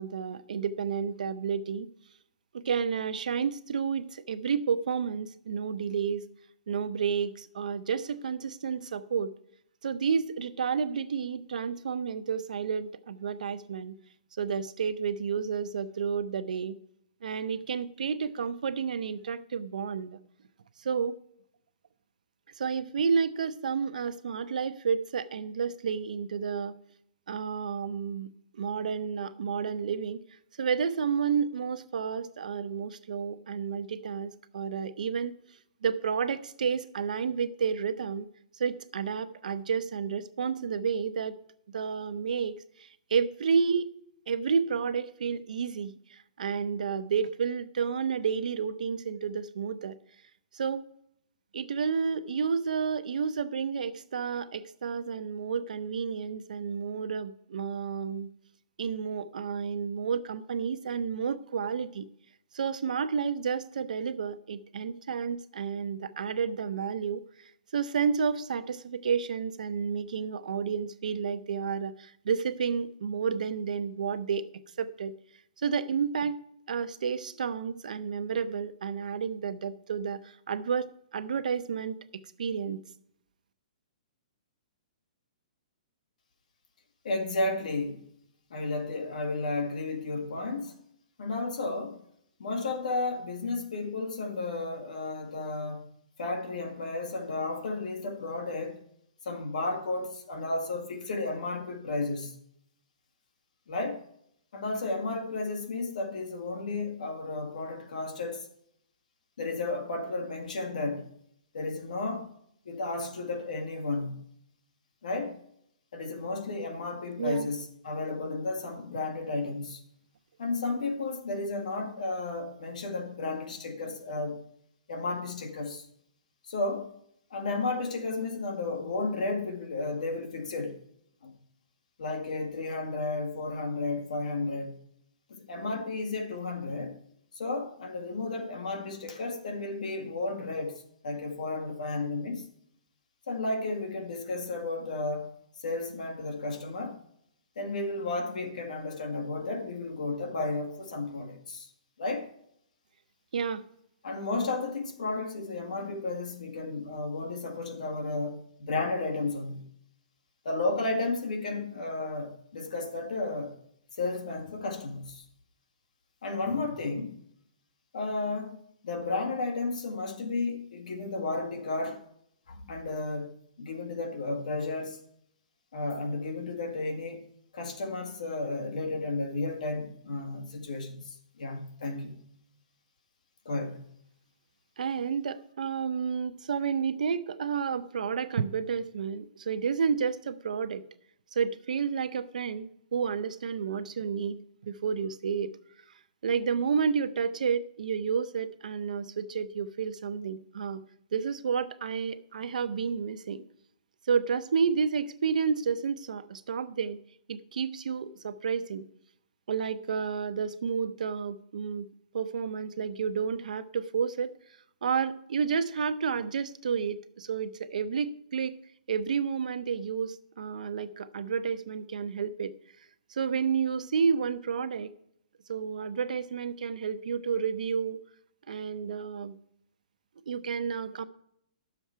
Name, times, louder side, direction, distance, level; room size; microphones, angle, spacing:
voice 1, 0.0-1.9 2.5-6.2 6.7-9.3 9.8-14.0 14.4-16.8 17.2-20.2 20.8-21.2 22.6-26.8 27.3-30.2 30.6-35.3 35.8-38.3 38.6-41.3 41.7-42.5 42.8-43.9 44.3-50.0 50.5-50.8 51.5-58.3 58.8-62.1 62.5-67.2 67.7-74.4 74.8-75.1 75.6-76.4 76.7-82.8 117.2-117.5 153.3-153.6 184.8-190.8 191.3-195.5 196.2-200.8 201.1-203.4 204.1-207.0 207.3-208.9 209.5-214.3 214.8-218.6 218.9-222.5 223.1-224.9 225.5-228.0 228.5-229.4 230.3-231.0, right 6 dB, 80° right, 0.7 m, -30 dB
voice 2, 87.0-88.1 88.5-90.8 91.2-92.0 92.4-95.9 96.2-98.8 99.2-102.4 103.7-104.0 104.5-108.5 109.4-111.1 111.5-112.3 112.7-114.4 115.0-115.4 115.9-119.8 120.4-124.4 124.9-125.9 126.4-126.9 127.3-130.8 131.2-131.4 132.0-134.8 135.3-137.0 137.3-142.5 143.3-145.3 145.6-147.0 147.6-151.7 152.0-152.3 154.0-159.6 160.4-163.6 164.0-165.2 166.2-167.2 167.9-172.0 172.5-173.3 173.6-175.0 175.7-177.3 177.5-182.2 183.5-183.8, left 3 dB, 75° left, 1.9 m, -33 dB
11.0 x 7.1 x 4.5 m
hypercardioid pair, 170°, 4 cm